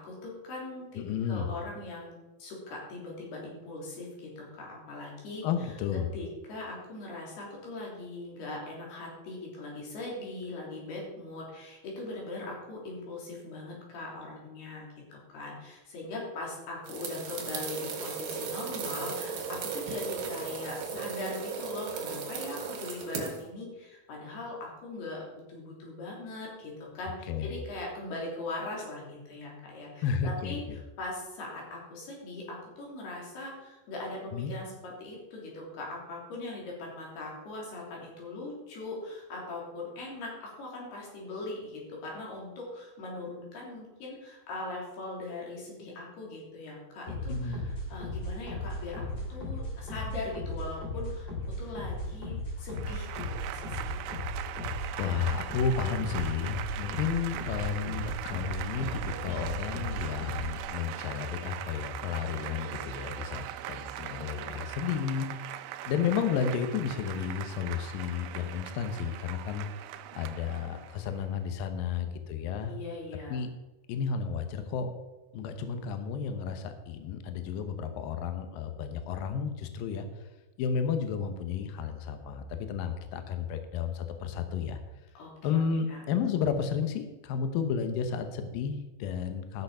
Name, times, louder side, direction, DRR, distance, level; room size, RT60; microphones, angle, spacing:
voice 1, 0.0-30.6 31.0-51.3 51.6-54.0 72.7-73.4 85.1-86.0, left 2 dB, 60° left, -3 dB, 5.1 m, -40 dB
voice 2, 1.0-1.5 5.4-6.1 27.3-27.5 30.0-30.8 34.3-34.5 47.3-47.6 55.0-65.6 65.9-69.7 70.1-72.7 73.3-73.5 73.9-74.9 75.3-80.1 80.6-84.8 85.4-89.6, left 7 dB, 80° left, 8 dB, 2.0 m, -32 dB
sound 1, 16.8-23.4, right 5 dB, 60° right, 3.4 m, -36 dB
sound 2, 47.1-60.6, left 1 dB, 30° left, 3.1 m, -36 dB
Applause / Crowd, 52.7-71.2, right 13 dB, 85° right, 3.1 m, -40 dB
14.0 x 6.7 x 5.5 m, 1.1 s
omnidirectional pair, 5.4 m